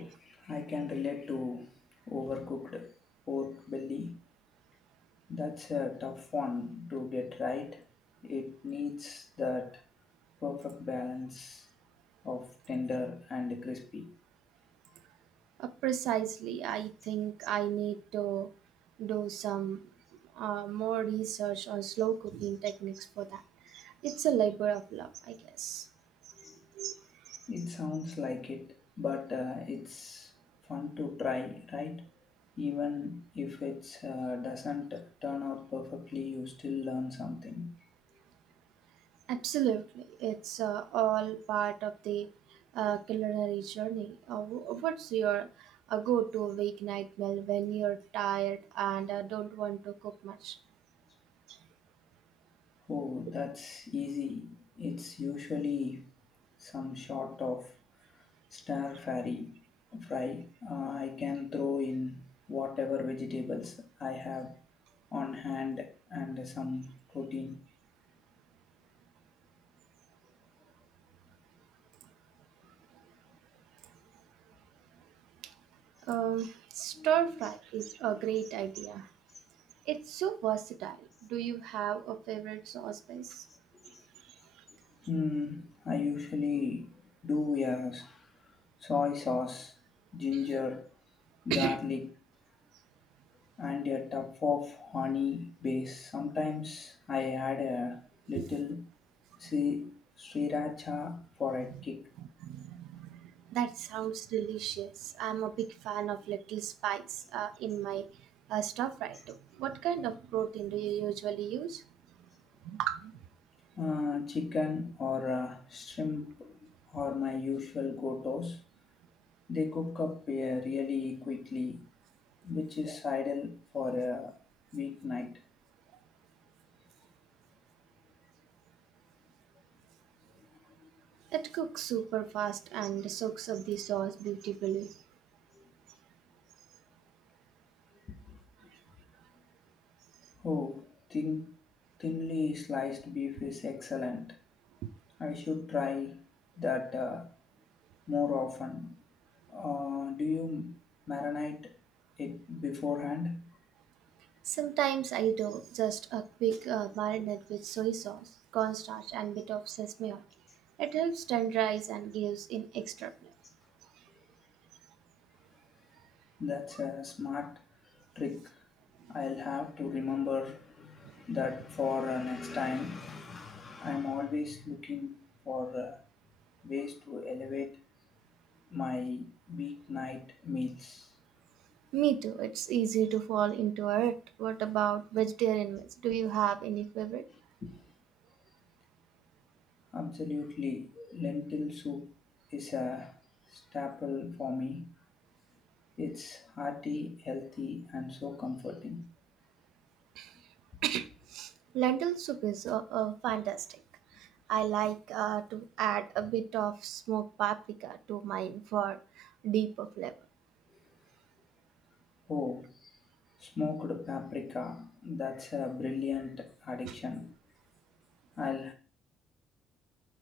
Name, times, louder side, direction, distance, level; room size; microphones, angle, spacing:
voice 1, 0.0-1.7 2.1-2.9 3.3-4.2 5.3-7.8 8.2-9.8 10.4-11.7 12.2-14.1 26.4-26.6 27.5-28.7 29.0-30.3 30.7-32.0 32.6-37.7 52.9-56.1 56.6-57.7 58.5-59.6 59.9-64.6 65.1-67.6 76.9-77.1 85.0-88.2 88.8-89.7 90.1-90.9 91.5-92.1 93.6-98.8 99.4-102.1 113.8-116.6 116.9-118.6 119.5-121.9 122.4-124.3 124.7-125.4 130.8-130.9 135.5-135.6 138.3-138.7 140.4-141.5 142.0-144.4 145.2-146.2 146.6-147.3 148.1-149.0 149.5-150.7 151.1-151.7 152.2-153.5 166.4-167.6 168.2-168.6 169.1-175.2 175.5-176.0 176.6-177.7 178.7-181.1 187.6-187.8 189.9-192.1 192.5-193.1 193.5-194.9 196.0-199.1 212.3-212.8 213.4-217.3 218.4-218.7, left 5 dB, 40° left, 2.0 m, -35 dB
voice 2, 15.6-18.5 19.0-19.8 20.3-23.4 23.7-25.9 26.7-26.9 27.3-27.4 39.3-42.3 42.7-50.6 51.5-51.6 75.4-75.5 76.1-79.1 79.9-83.5 91.5-91.8 98.3-98.4 102.2-108.1 108.5-111.8 112.6-113.1 131.3-135.0 154.5-160.2 160.8-163.3 181.9-187.2 200.2-200.3 200.8-203.8 204.1-210.1 216.8-216.9, right 11 dB, 85° right, 0.7 m, -33 dB
7.5 x 4.9 x 5.0 m
cardioid pair, 90°, 0 cm